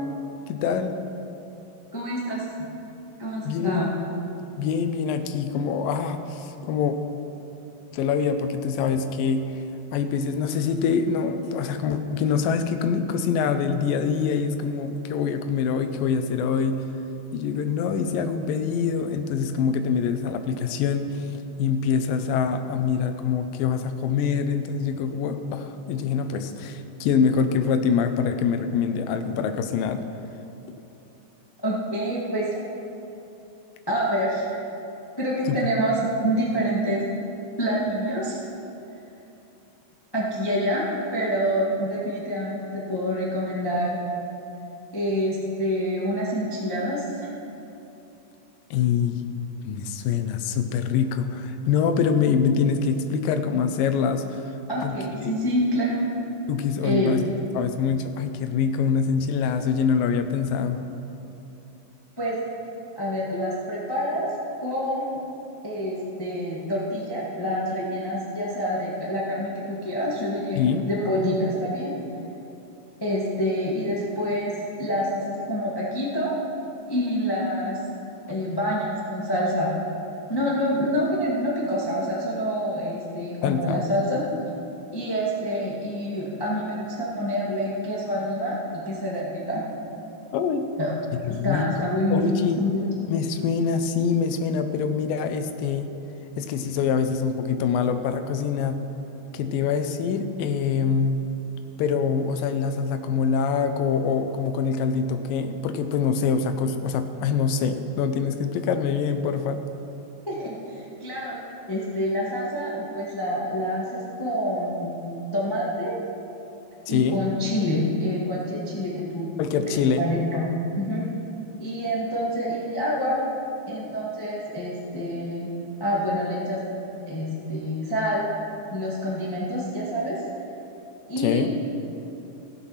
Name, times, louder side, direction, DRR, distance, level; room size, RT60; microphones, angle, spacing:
voice 1, 0.5-1.0 3.5-3.9 4.6-7.0 7.9-9.4 9.9-16.8 17.3-21.3 21.6-30.0 35.5-35.6 48.7-49.2 49.6-54.5 54.8-55.0 55.2-55.3 56.5-57.2 57.5-60.8 70.6-70.9 83.4-83.9 90.3-90.7 91.2-91.7 92.1-92.6 93.1-95.9 96.4-98.8 99.3-101.2 101.8-109.6 116.9-117.2 119.4-120.1 131.2-131.5, left 6 dB, 80° left, 8 dB, 2.4 m, -25 dB
voice 2, 1.9-2.4 3.2-3.9 31.6-32.5 33.9-34.6 35.2-37.0 37.6-38.4 40.1-40.8 41.1-44.0 44.9-47.3 54.7-56.1 56.8-57.2 62.2-62.4 63.0-64.3 64.6-65.2 65.6-70.6 70.9-71.9 73.0-76.3 76.9-77.8 78.3-79.7 80.3-84.3 84.9-88.6 88.8-89.6 90.8-90.9 91.3-92.8 110.3-110.6 111.0-111.4 111.7-115.9 116.9-119.3 120.0-120.4 120.8-121.1 121.6-123.2 123.7-125.5 125.8-126.6 127.1-128.2 128.7-130.2 131.1-131.4, equal, 35° left, -5 dB, 0.3 m, -27 dB
15.5 x 8.0 x 5.7 m, 2.9 s
omnidirectional pair, 4.0 m